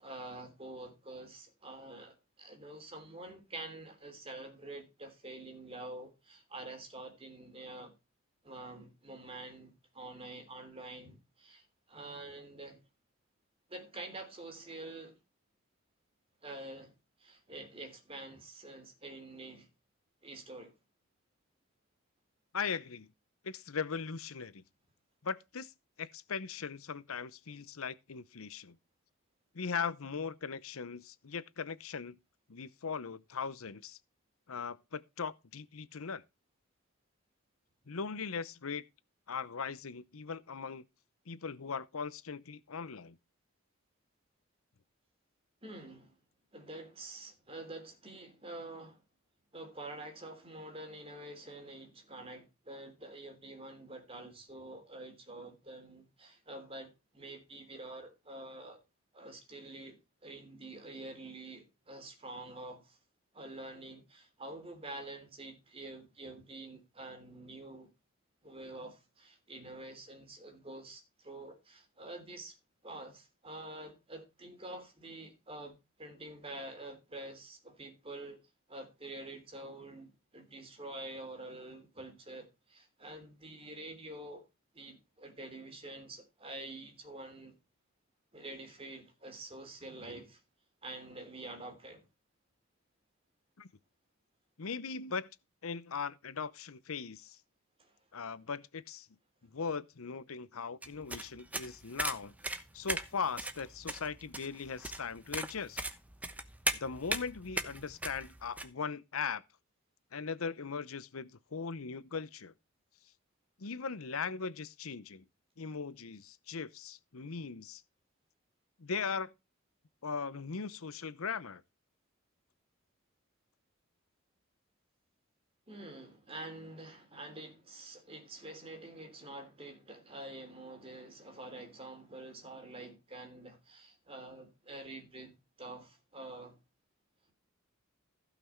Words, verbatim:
uh, co-workers. Uh, you know, someone can uh, celebrate a fail in love or a start in a um, moment on a online, and that kind of social uh, e- expansions in a history. I agree. It's revolutionary. But this expansion sometimes feels like inflation. We have more connections, yet connection we follow thousands, uh, but talk deeply to none. Loneliness rate are rising even among people who are constantly online. Hmm. That's uh, that's the uh, uh, paradox of modern innovation. It's connected everyone, but also uh, it's all them. Uh, but maybe we are uh, uh, still in the early uh, strong of uh, learning how to balance it. Ev- Every uh, new wave of innovations uh, goes through uh, this path. Uh, uh, think of the uh, printing pa- uh, press. Uh, people uh, period sound destroy oral culture, and the radio, the uh, televisions. Uh, each one edified a social life, and we adopted. Maybe, but in our adoption phase, uh, but it's worth noting how innovation is now so fast that society barely has time to adjust. The moment we understand uh, one app, another emerges with whole new culture. Even language is changing. Emojis, GIFs, memes, they are uh, new social grammar. Hmm. And and it's it's fascinating. It's not it uh, emojis, uh, for examples, are like and uh, a rebirth of uh,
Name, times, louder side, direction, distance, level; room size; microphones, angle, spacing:
voice 1, 0.0-7.9 8.4-12.8 13.7-15.2 16.4-16.9 17.2-19.7 20.2-20.7 45.6-46.1 46.5-49.0 49.5-58.8 59.1-63.0 63.3-67.9 68.4-72.6 72.8-78.4 78.7-84.4 84.7-87.5 88.3-90.4 90.8-92.0 97.8-98.0 125.7-136.6, right 2 dB, 25° right, 3.2 m, -47 dB
voice 2, 22.5-23.1 23.4-24.6 25.2-25.7 26.0-28.8 29.5-32.2 32.5-34.0 34.5-36.2 37.9-38.8 39.3-40.8 41.3-43.2 93.6-93.7 94.6-95.3 95.6-97.4 98.1-99.1 99.4-102.3 102.7-105.8 106.7-109.4 110.1-112.5 113.6-115.2 115.6-117.8 118.8-119.3 120.0-121.6, left 5 dB, 85° left, 0.8 m, -39 dB
sound 1, 100.8-108.7, right 2 dB, 5° right, 1.0 m, -38 dB
15.5 x 5.9 x 4.5 m
head